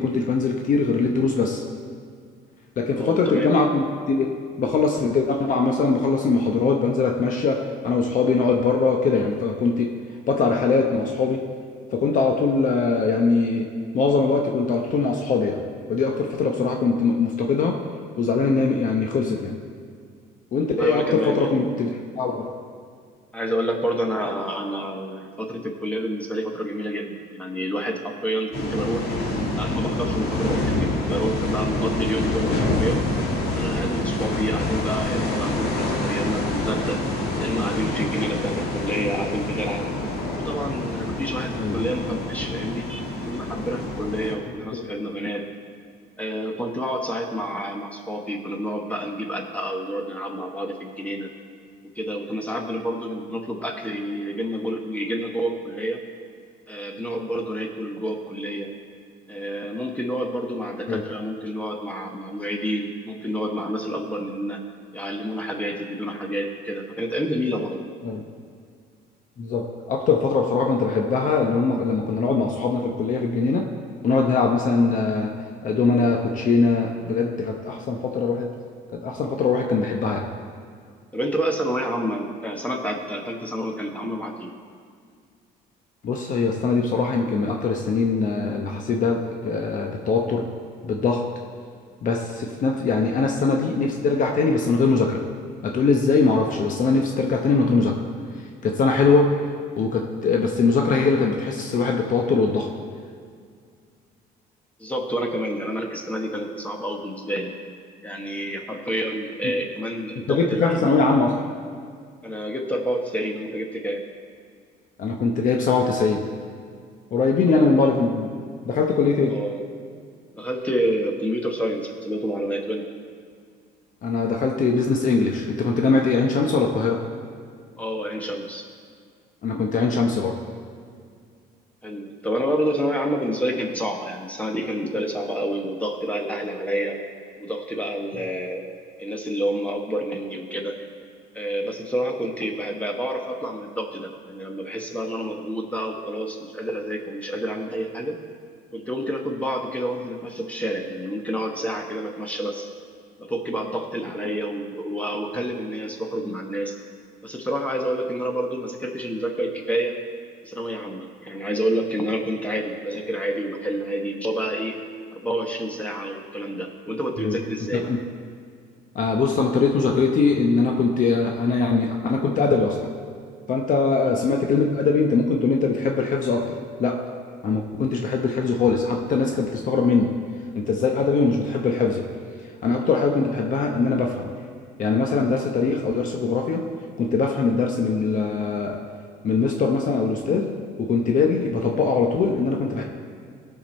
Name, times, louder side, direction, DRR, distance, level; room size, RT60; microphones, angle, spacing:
voice 1, 0.0-1.6 2.8-9.9 10.3-11.4 11.9-13.7 13.9-15.6 15.9-17.8 18.2-19.5 20.5-21.9 22.2-22.5 41.5-41.8 44.7-44.9 60.9-61.0 68.0-68.2 69.4-73.7 74.0-75.3 75.6-78.5 79.0-80.3 86.0-90.5 90.8-91.2 92.0-95.2 95.6-98.1 98.6-99.3 99.8-102.7 110.3-111.3 115.0-116.2 117.1-118.3 118.7-119.4 124.0-127.0 129.4-130.4 167.2-167.4 167.7-168.0 168.9-172.8 173.5-177.1 177.4-180.1 180.6-182.1 182.6-184.3 184.8-186.6 187.0-188.8 189.2-190.5 190.8-192.8, left 4 dB, 50° left, 2 dB, 0.8 m, -22 dB
voice 2, 3.0-3.5 20.7-21.8 23.3-29.1 29.6-33.0 33.6-37.0 37.4-39.9 40.4-45.5 46.2-51.3 51.9-56.0 56.7-58.7 59.3-64.6 64.9-67.8 81.1-84.5 104.8-107.5 108.0-110.9 112.2-114.0 117.5-117.9 119.3-119.7 120.3-122.8 127.8-128.6 131.8-137.0 137.4-138.6 139.0-140.7 141.3-148.2 148.7-152.7 153.2-156.8 157.2-159.9 160.4-164.8 165.1-167.8 174.0-174.2, equal, 10° left, 2 dB, 1.0 m, -28 dB
sound 1, 28.5-44.3, left 2 dB, 65° left, 1.9 m, -26 dB
15.5 x 5.8 x 4.3 m, 2.1 s
cardioid pair, 110°, 17 cm